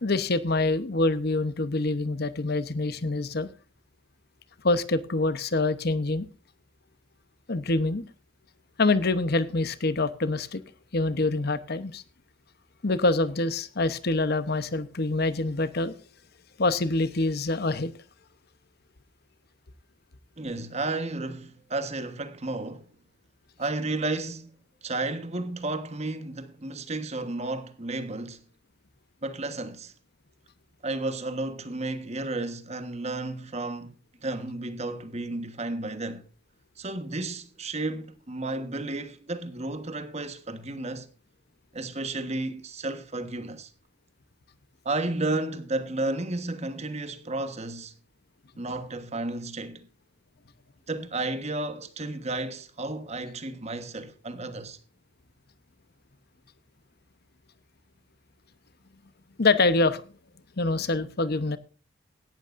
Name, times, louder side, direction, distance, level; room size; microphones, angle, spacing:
voice 1, 0.0-3.5 4.6-6.3 7.5-8.1 8.8-10.6 10.9-12.0 12.8-15.9 16.6-17.9 59.4-60.1 60.6-61.6, left 2 dB, 50° left, 1.0 m, -25 dB
voice 2, 20.4-22.9 23.6-28.4 29.2-29.9 30.8-36.2 36.8-41.1 41.7-43.7 44.8-47.9 48.6-49.9 50.9-54.8, right 2 dB, 35° right, 1.3 m, -32 dB
17.0 x 12.5 x 2.6 m
head